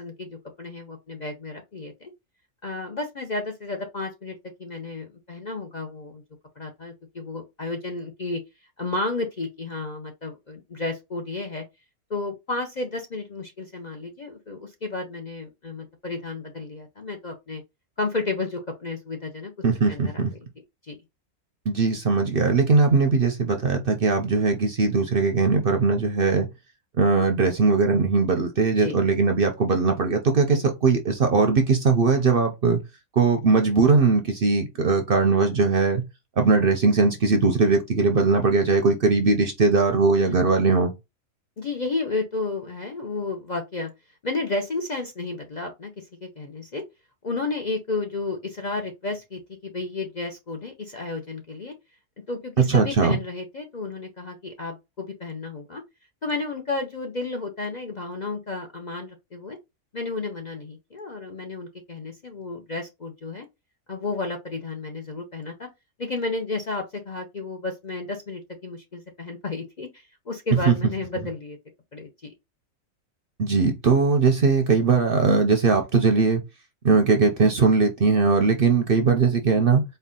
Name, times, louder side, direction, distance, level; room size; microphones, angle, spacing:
voice 1, 0.0-2.1 2.6-6.2 6.6-8.4 8.8-11.6 12.1-17.6 18.0-19.5 19.9-20.3 20.8-21.0 28.8-29.0 30.5-30.6 40.2-40.4 41.6-43.9 44.2-46.8 47.2-51.7 52.3-55.8 56.2-59.6 59.9-63.4 63.9-65.7 66.0-71.6 71.9-72.3, left 3 dB, 45° left, 0.6 m, -32 dB
voice 2, 19.6-20.3 21.7-26.5 27.0-32.8 33.1-36.0 36.4-40.9 52.6-53.2 70.5-70.8 73.4-76.4 76.8-79.8, right 4 dB, 50° right, 0.7 m, -20 dB
4.4 x 2.4 x 3.7 m
omnidirectional pair, 1.5 m